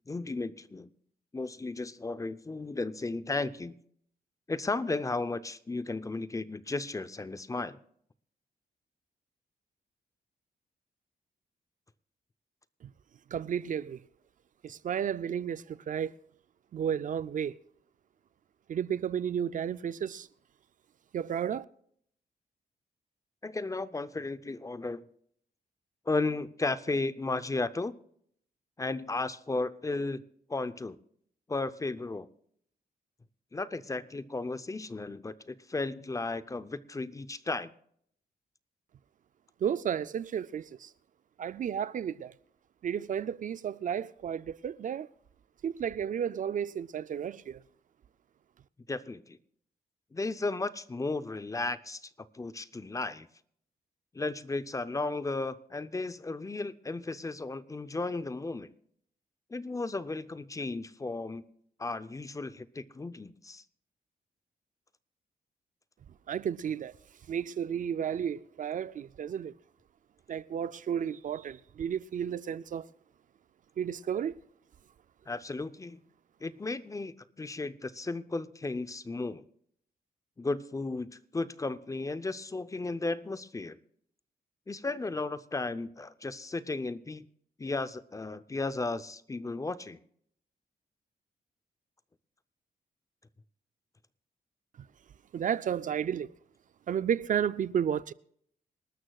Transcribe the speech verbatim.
intimately, mostly just ordering food and saying thank you. It's humbling how much you can communicate with gestures and a smile. Completely agree. A smile and willingness to try go a long way. Did you pick up any new Italian phrases you're proud of? I can now confidently order un cafe macchiato and ask for il conto per favore. Not exactly conversational, but it felt like a victory each time. Those are essential phrases. I'd be happy with that. Did you find the pace of life quite different there? Seems like everyone's always in such a rush here. Definitely. There is a much more relaxed approach to life. Lunch breaks are longer, and there's a real emphasis on enjoying the moment. It was a welcome change from our usual hectic routines. I can see that. Makes you reevaluate priorities, doesn't it? Like what's truly important. Did you feel the sense of rediscovery? Absolutely. It made me appreciate the simple things more. Good food, good company, and just soaking in the atmosphere. We spend a lot of time uh, just sitting in pi- piazza, uh, piazzas, people watching. That sounds idyllic. I'm a big fan of people watching.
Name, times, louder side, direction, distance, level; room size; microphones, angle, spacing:
voice 1, 0.1-0.9 1.3-3.8 4.5-7.8 23.4-25.0 26.1-28.0 28.8-30.2 30.5-31.0 31.5-32.3 33.5-37.7 48.9-49.4 50.1-52.1 52.3-53.3 54.1-58.7 59.5-61.4 61.8-63.6 75.3-76.0 76.4-79.4 80.4-83.8 84.7-87.3 87.6-90.0, left 3 dB, 20° left, 0.6 m, -34 dB
voice 2, 13.3-14.0 14.6-16.1 16.7-17.6 18.7-20.3 21.1-21.6 39.6-40.9 41.4-42.3 42.8-45.1 45.6-47.6 66.3-66.9 67.3-69.5 70.3-72.9 73.8-74.3 95.3-96.3 96.9-98.1, right 8 dB, 55° right, 0.4 m, -32 dB
26.5 x 13.0 x 2.4 m
cardioid pair, 105°, 16 cm